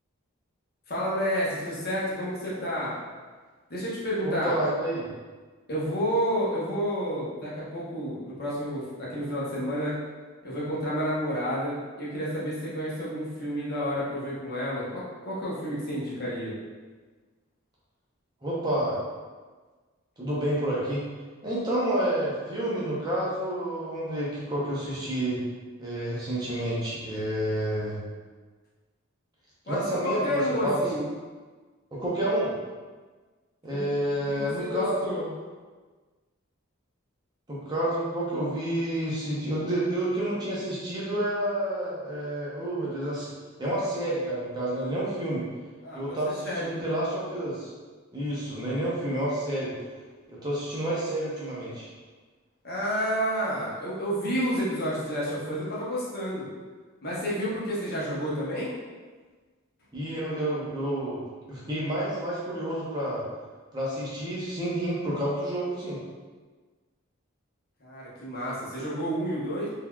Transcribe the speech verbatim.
Fala, Messi, tudo certo? Como que você tá? Deixa eu te Opa, e perguntar. aí? Eu vou, eu vou daqui a pouco, no próximo, aqui no final de semana, eu vou encontrar minha namorada. E eu queria saber se você conhece algum filme da hora pra eu ver com ela. Qual, qual que é o filme que você indicaria? Opa, tudo bem por aqui? Então, é, filme, no caso, vamos ver aqui qual que eu assisti é, recentemente. É, Pode ser lançamento, qualquer você um, fala assim, assim. ou qualquer um. Um que É, você no caso, gostou. no caso, qual que eu vi esse dia? Eu, de- eu que eu não tinha assistido era, é, oh meu Deus, essa- é uma série, cara, no caso, não é nem um filme. Ah, Eu pode tava ser assistindo série. The Last of Us. Isso, não é nem um filme, é uma série. Eu tô assistindo mais série ultimamente. Ah, eu, eu vi uns episódios de Last of Us e eu tava gostando. Mas você viu porque você já jogou também? E eu, eu, eu, eu fiquei mais, mais curioso para para assistir, sim, sim, por causa do jogo, sim. Cara, que massa. Você jogou o um e o dois?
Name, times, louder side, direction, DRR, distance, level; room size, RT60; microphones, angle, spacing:
voice 1, 0.9-3.0 3.7-4.5 5.7-10.0 10.4-16.6 29.7-31.0 33.7-33.8 34.3-35.3 45.8-46.2 46.4-46.7 52.6-56.5 57.0-58.8 67.8-69.7, equal, 50° left, -7 dB, 0.9 m, -30 dB
voice 2, 4.2-5.1 18.4-19.0 20.2-21.0 21.4-25.4 25.8-28.0 29.7-30.8 31.9-32.5 33.6-35.3 37.5-43.3 43.6-45.5 45.9-47.7 48.1-49.7 50.3-51.9 59.9-61.2 61.5-63.2 63.7-66.0, right 1 dB, 20° right, -7 dB, 0.7 m, -29 dB
4.0 x 2.8 x 2.3 m, 1.4 s
head